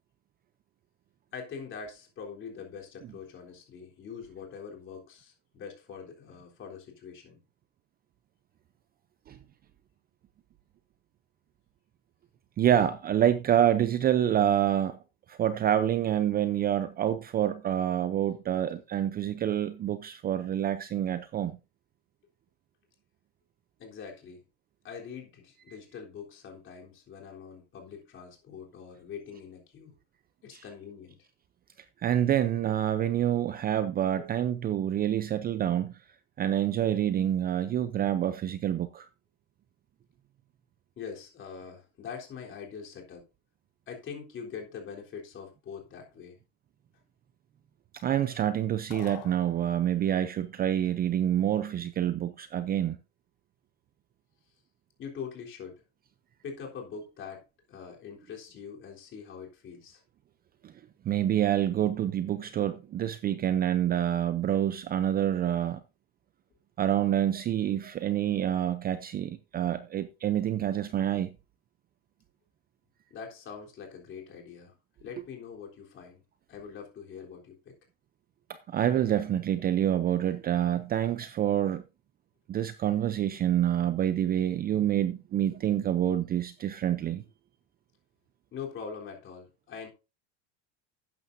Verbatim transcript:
I think that's probably the best approach, honestly. Use whatever works best for the, uh, for the situation. Yeah, like uh, digital uh, for traveling and when you're out for uh, about uh, and physical books for relaxing at home. Exactly. I read dig- digital books sometimes when I'm on public transport or waiting in a queue. It's convenient. And then uh, when you have uh, time to really settle down and enjoy reading, uh, you grab a physical book. Yes, uh, that's my ideal setup. I think you get the benefits of both that way. I'm starting to see that now. Uh, maybe I should try reading more physical books again. You totally should. Pick up a book that uh, interests you and see how it feels. Maybe I'll go to the bookstore this weekend and uh, browse another uh, around and see if any uh, catchy uh, it, anything catches my eye. That sounds like a great idea. Let me know what you find. I would love to hear what you pick. I will definitely tell you about it. Uh, thanks for this conversation. Uh, by the way, you made me think about this differently. No problem at all. I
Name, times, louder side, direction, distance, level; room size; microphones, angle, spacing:
voice 1, 1.3-7.4 23.8-24.4 24.8-29.9 30.4-31.2 34.2-34.3 41.0-43.3 43.9-46.4 55.0-55.8 56.4-57.4 57.7-60.0 73.1-74.7 75.0-76.2 76.5-77.8 88.5-89.9, left 6 dB, 35° left, 3.7 m, -43 dB
voice 2, 12.6-15.0 15.3-21.5 30.5-30.6 32.0-36.0 36.4-39.1 47.9-53.0 60.6-60.7 61.0-65.8 66.8-71.3 78.7-81.8 82.5-87.2, right 10 dB, 25° right, 0.6 m, -27 dB
sound 1, 48.9-50.2, left 13 dB, 85° left, 1.5 m, -46 dB
12.0 x 9.2 x 2.7 m
supercardioid pair, 145°, 35 cm